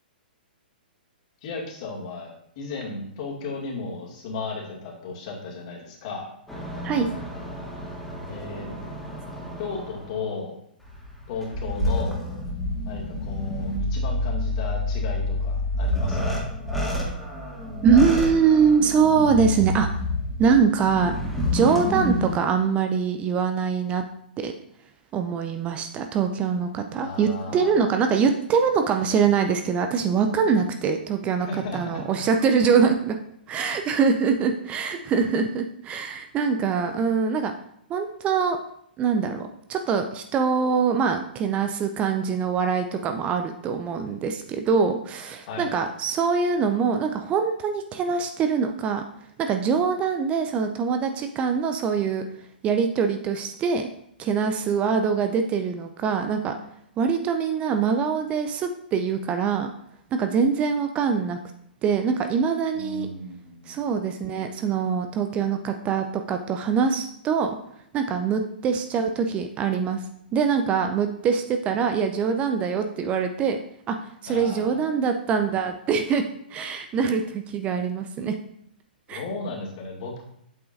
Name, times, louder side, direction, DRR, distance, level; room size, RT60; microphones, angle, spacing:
voice 1, 1.4-6.3 8.3-8.7 9.6-10.6 11.3-12.2 12.9-16.4 27.0-28.0 31.4-32.0 34.9-35.1 45.5-45.7 62.7-63.8 74.3-74.8 79.1-80.2, left 3 dB, 45° left, -2 dB, 2.2 m, -35 dB
sound 1, 6.5-10.2 10.8-22.4, left 1 dB, ahead, 1.8 m, -29 dB
voice 2, 17.8-19.9 20.4-21.2 21.5-24.0 24.4-24.5 25.1-31.5 31.7-33.2 33.5-37.5 37.9-38.6 39.0-49.0 49.4-52.2 52.6-53.9 54.2-56.5 57.0-59.7 60.1-61.4 61.8-63.1 63.7-67.6 67.9-70.1 70.3-73.6 73.9-76.2 76.5-78.4 79.1-79.2, right 6 dB, 25° right, 6 dB, 0.5 m, -23 dB
8.3 x 6.8 x 2.6 m, 0.71 s
figure-of-eight pair, 115°, 5 cm